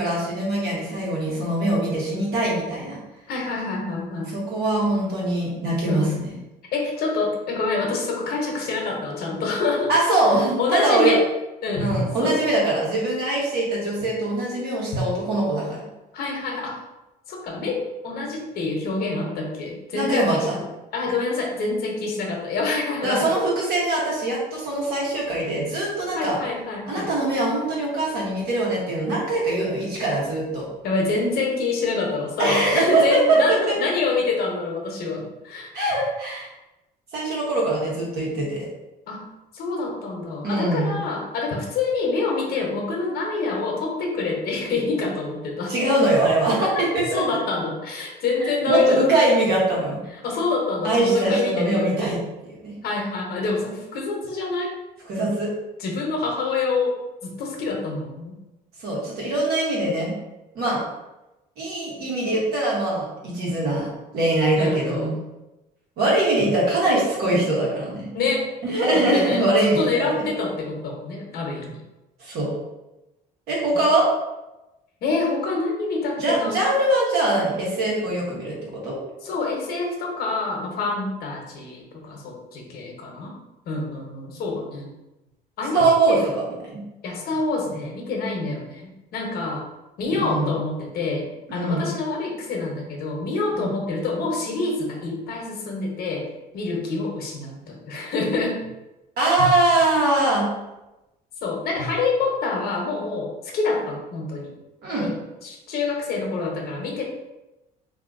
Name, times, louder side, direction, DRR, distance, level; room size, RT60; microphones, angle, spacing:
voice 1, 0.0-3.0 4.3-6.3 9.9-11.2 11.8-15.8 19.9-20.4 23.0-26.4 26.9-30.7 32.4-33.7 35.7-36.5 37.1-38.7 40.4-40.9 45.7-47.2 48.7-50.0 50.8-52.2 52.4-52.7 55.1-55.5 58.8-60.1 60.5-60.8 61.6-65.1 66.0-68.1 68.6-70.2 72.2-72.5 73.5-74.1 76.2-78.9 85.7-86.8 90.2-90.5 91.5-91.8 93.5-93.7 99.2-100.5 104.8-105.1, right 2 dB, 70° right, -4 dB, 1.2 m, -22 dB
voice 2, 3.3-4.3 5.9-6.1 6.7-9.9 10.6-11.2 11.6-12.4 14.9-15.0 16.1-16.8 17.3-20.6 20.9-23.3 26.2-27.1 30.8-35.7 39.1-39.2 39.5-45.7 46.7-46.9 47.1-49.0 50.1-51.9 52.8-54.7 55.8-58.4 64.6-65.2 68.1-68.5 68.9-71.8 73.7-73.8 75.0-76.7 79.2-83.3 83.6-84.9 85.6-86.3 87.0-89.6 90.0-96.3 96.5-98.7 99.4-99.5 101.4-104.5 105.0-105.1 105.4-107.0, left 3 dB, 65° left, 0 dB, 0.9 m, -26 dB
3.7 x 2.7 x 2.6 m, 0.99 s
cardioid pair, 110°, 17 cm